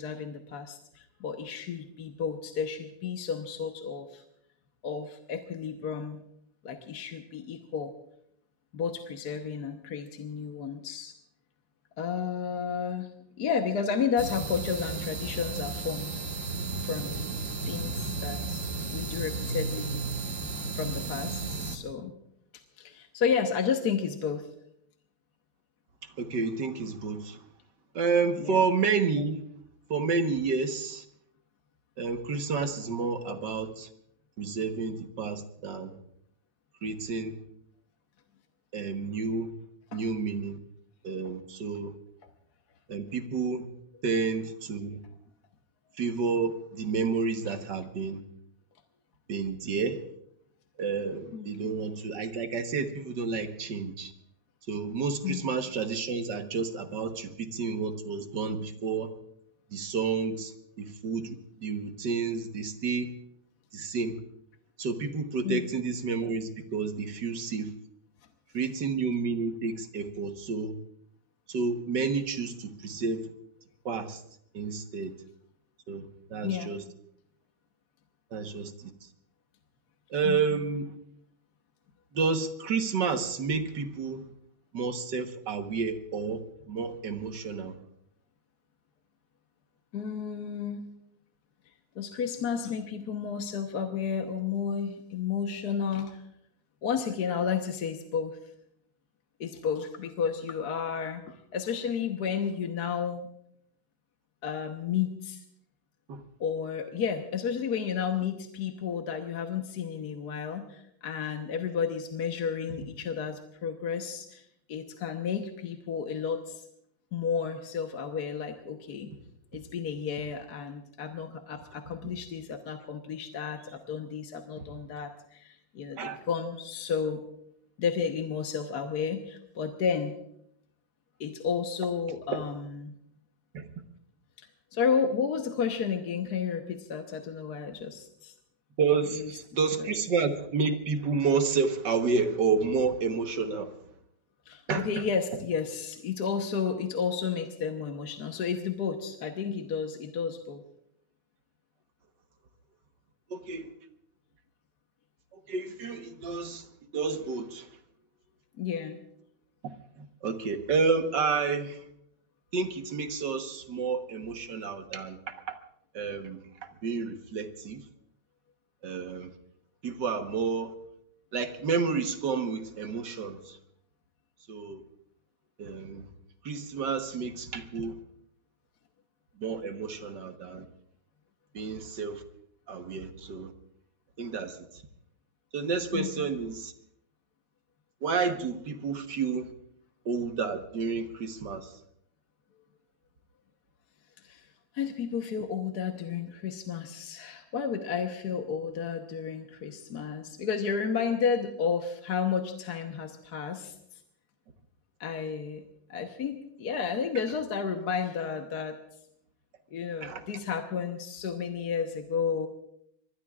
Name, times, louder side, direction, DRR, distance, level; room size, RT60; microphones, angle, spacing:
voice 1, 0.0-4.2 4.8-6.2 6.6-7.9 8.7-11.1 12.0-13.1 13.4-16.1 16.8-17.2 17.7-20.0 20.7-22.1 22.8-24.5 28.4-28.6 39.9-40.0 51.3-51.5 55.2-55.5 65.4-65.6 76.4-76.8 80.2-80.6 89.9-90.9 91.9-96.2 96.8-98.4 99.4-103.3 104.4-105.4 106.4-116.6 117.1-119.1 119.5-127.2 127.8-130.2 131.2-132.9 134.4-138.3 139.1-139.2 144.5-150.6 158.6-159.0 185.9-186.3 194.2-194.4 194.7-203.7 205.0-205.6 205.9-208.8 209.7-212.5, left 6 dB, 55° left, 4 dB, 1.5 m, -32 dB
sound 1, 14.2-21.8, right 3 dB, 40° right, 1.9 m, -34 dB
voice 2, 26.0-27.4 27.9-29.4 29.9-31.1 32.0-33.9 34.4-36.0 36.8-37.4 38.7-39.5 39.9-40.6 41.0-41.9 42.9-43.7 44.0-45.0 46.0-48.2 49.3-50.0 50.8-54.1 54.7-59.1 59.7-63.1 63.7-64.2 64.8-67.7 68.5-70.8 71.5-73.2 73.9-74.2 74.5-75.1 75.9-76.8 78.3-78.9 80.1-80.9 82.1-84.2 84.7-86.4 86.7-87.8 106.1-106.2 124.6-124.7 126.0-126.2 132.3-132.4 133.5-133.7 138.8-143.7 144.7-144.9 153.3-153.7 155.3-156.7 156.9-157.8 159.6-161.9 162.5-165.6 165.9-166.4 166.8-167.9 168.8-169.3 169.8-170.7 171.3-173.6 174.5-174.8 175.6-176.1 176.4-178.0 179.4-180.7 181.5-182.2 182.7-183.5 184.2-184.6 185.5-186.7 188.0-189.5 190.1-191.8 210.0-210.2, right 5 dB, 60° right, 6 dB, 1.9 m, -30 dB
25.5 x 22.5 x 2.4 m, 0.72 s
omnidirectional pair, 2.3 m